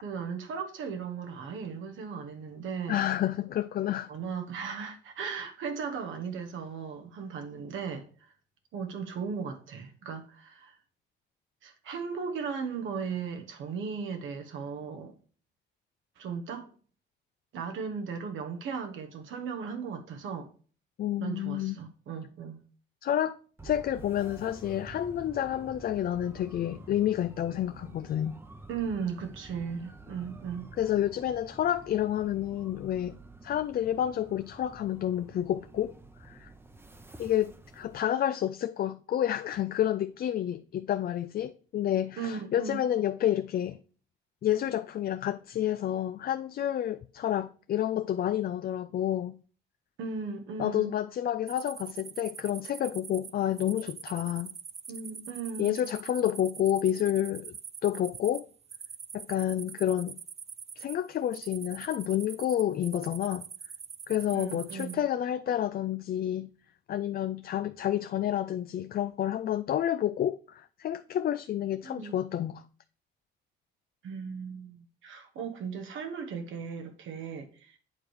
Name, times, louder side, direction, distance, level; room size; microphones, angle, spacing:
voice 1, 0.0-3.0 4.1-8.3 8.7-10.8 11.6-15.1 16.2-16.7 17.5-20.5 21.2-22.6 28.7-30.7 42.2-42.8 50.0-51.0 54.9-55.8 64.3-65.0 71.8-72.2 74.0-77.8, right 6 dB, 80° right, 1.2 m, -37 dB
voice 2, 2.9-4.1 21.0-21.8 23.0-23.4 23.6-28.3 30.8-33.2 33.4-35.9 36.2-36.5 37.2-43.8 44.4-49.4 50.6-54.6 55.6-57.6 57.8-58.5 59.1-60.2 60.8-63.4 64.1-66.5 66.9-72.6, left 11 dB, 50° left, 0.4 m, -29 dB
sound 1, 23.6-38.0, right 2 dB, 10° right, 0.9 m, -49 dB
sound 2, 51.5-65.0, right 7 dB, 35° right, 0.5 m, -44 dB
9.0 x 3.1 x 4.7 m
cardioid pair, 90°, 20 cm